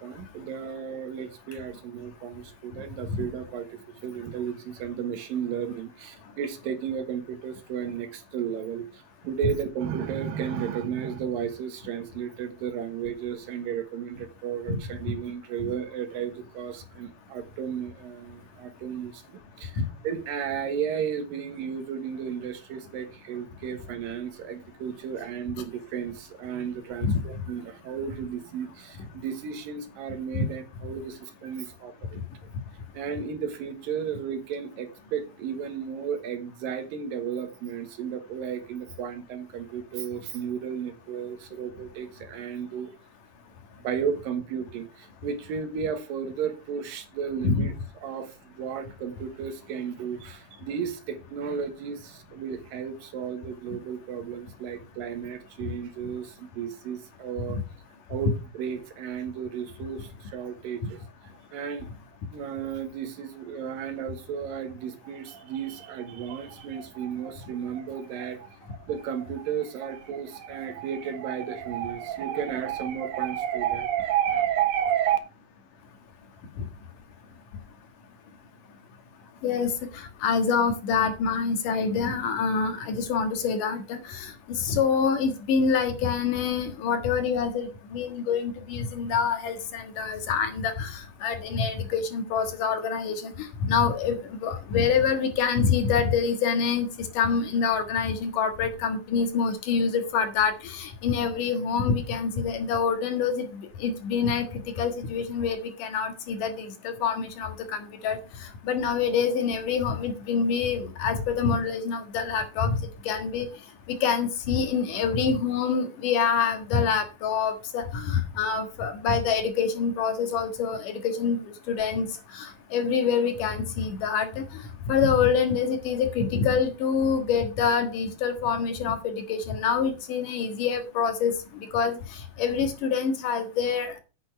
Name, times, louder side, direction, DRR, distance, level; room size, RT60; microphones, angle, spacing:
voice 1, 0.0-32.2 32.9-42.9 43.8-47.7 48.0-57.6 58.1-61.9 62.3-75.2, right 8 dB, 85° right, 8 dB, 3.1 m, -33 dB
voice 2, 79.4-104.5 104.8-108.2 108.6-112.7 113.1-113.5 113.9-122.1 122.3-124.4 124.9-131.3 131.7-132.0 132.4-133.9, left 6 dB, 70° left, 7 dB, 3.1 m, -26 dB
8.6 x 6.3 x 6.4 m, 0.31 s
omnidirectional pair, 3.9 m